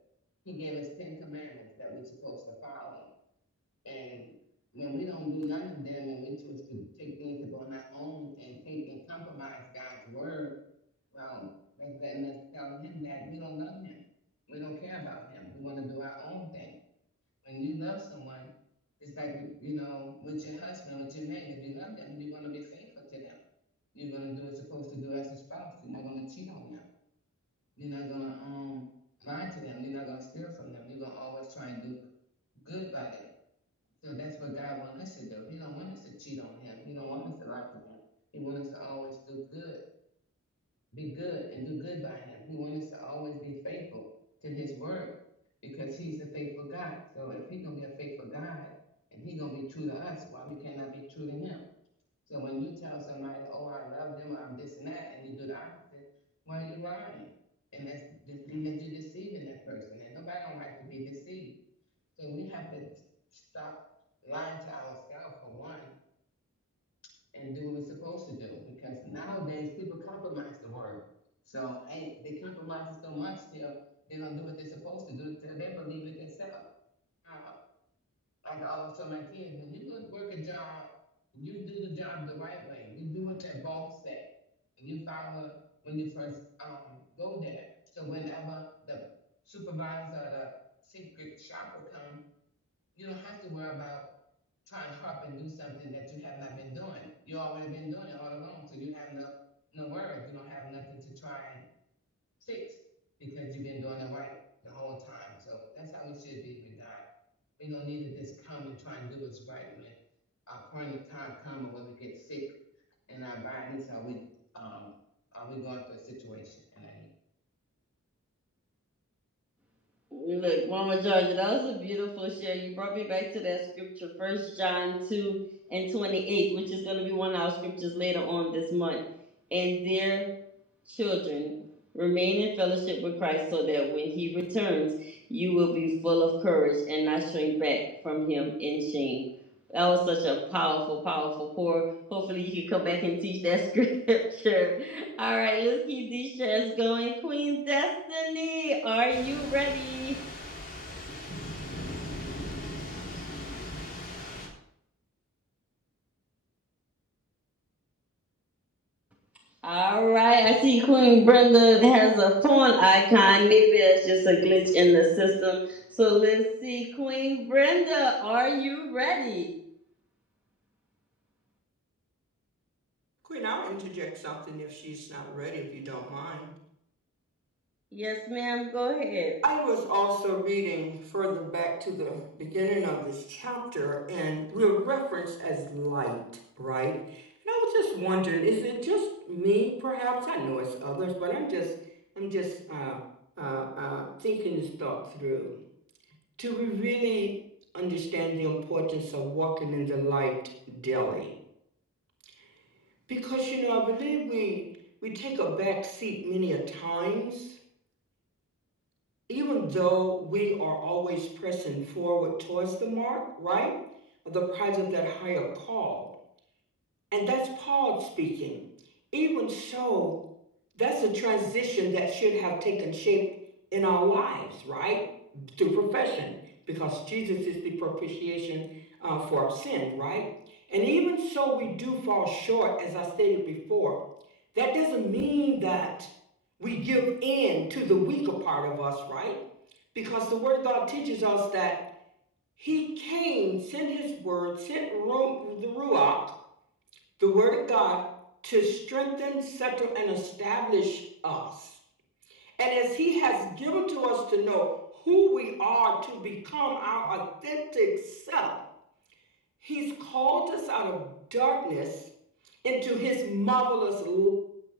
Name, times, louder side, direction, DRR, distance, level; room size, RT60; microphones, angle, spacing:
voice 1, 0.4-3.1 3.8-4.3 4.7-10.5 11.1-11.5 11.8-14.0 14.5-16.8 17.4-18.5 19.0-23.4 23.9-26.8 27.8-28.9 29.2-32.0 32.5-33.3 34.0-38.0 38.3-39.8 40.9-44.0 44.4-45.1 45.6-48.7 49.1-51.6 52.3-56.0 56.5-57.3 57.7-61.5 62.2-62.9 63.3-63.7 64.2-65.9 67.3-71.0 71.5-73.7 74.1-76.6 77.2-77.5 78.4-80.9 81.3-84.2 84.8-85.6 85.8-87.6 87.9-89.0 89.5-90.5 90.9-92.2 93.0-94.0 94.7-99.3 99.7-101.6 102.4-102.6 103.2-104.3 104.6-107.0 107.6-109.9 110.5-112.4 113.1-114.2 114.5-114.9 115.3-117.1, equal, 65° left, 1 dB, 6.6 m, -41 dB
voice 2, 120.1-125.4 125.7-129.0 129.5-130.3 130.9-131.5 131.9-139.2 139.7-141.8 142.1-150.2 159.6-169.5 177.9-179.3, equal, 5° right, -2 dB, 2.6 m, -25 dB
Thunder / Rain, 149.1-154.5, left 1 dB, 40° left, 4.1 m, -39 dB
voice 3, 173.3-176.5 179.4-186.2 186.6-191.7 192.2-193.0 193.4-195.6 196.4-197.3 197.7-200.4 200.7-201.3 203.1-204.7 205.0-207.5 209.3-213.7 214.2-216.1 217.1-218.6 219.1-220.1 220.7-223.3 223.7-225.0 225.3-226.3 226.7-228.6 229.0-230.2 230.7-234.0 234.6-236.1 236.6-239.3 240.0-241.7 242.6-246.2 247.2-248.0 248.4-251.5 252.6-254.7 255.1-258.5 259.6-261.9 262.6-264.3, right 2 dB, 55° right, 0 dB, 4.4 m, -28 dB
19.0 x 9.5 x 4.1 m, 0.70 s
head